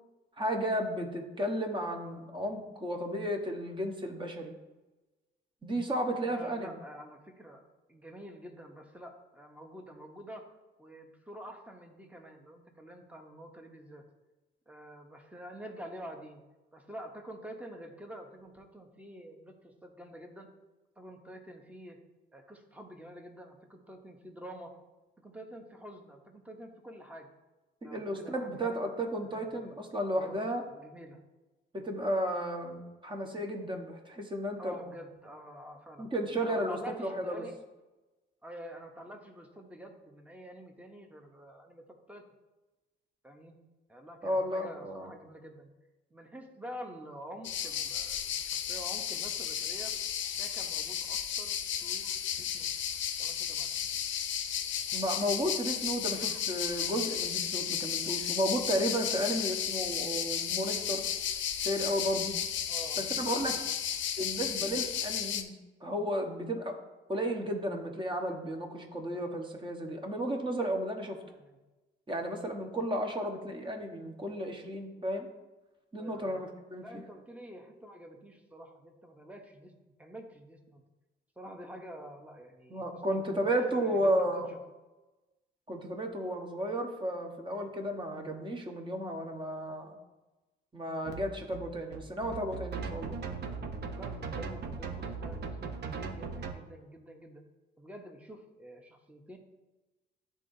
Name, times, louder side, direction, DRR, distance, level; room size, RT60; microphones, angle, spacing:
voice 1, 0.4-4.5 5.6-6.8 27.8-30.6 31.7-34.8 36.0-37.4 44.2-45.1 54.9-61.0 61.6-62.3 63.0-63.6 64.2-66.7 67.1-71.2 72.1-75.3 75.9-77.0 82.7-84.5 85.7-89.9 90.7-93.2, equal, 25° right, 2 dB, 1.2 m, -33 dB
voice 2, 6.3-7.6 7.9-10.5 10.8-14.0 14.7-16.4 16.7-20.5 21.0-22.0 22.3-24.7 25.2-27.3 27.8-28.8 29.3-29.8 30.1-30.4 30.7-31.2 34.6-36.1 36.4-37.6 38.4-42.3 43.2-43.6 43.9-45.7 46.1-50.0 50.3-52.7 53.2-53.7 62.7-63.0 63.4-63.7 71.2-71.6 76.0-76.4 76.8-79.7 80.0-80.8 81.4-84.6 93.2-93.7 93.9-97.5 97.8-99.4, equal, 5° right, 3 dB, 1.0 m, -47 dB
sound 1, 47.4-65.4, left 9 dB, 70° left, 0.6 m, -33 dB
sound 2, 91.0-96.5, right 5 dB, 55° right, 0.7 m, -39 dB
10.5 x 3.8 x 2.7 m, 1.1 s
cardioid pair, 90°, 20 cm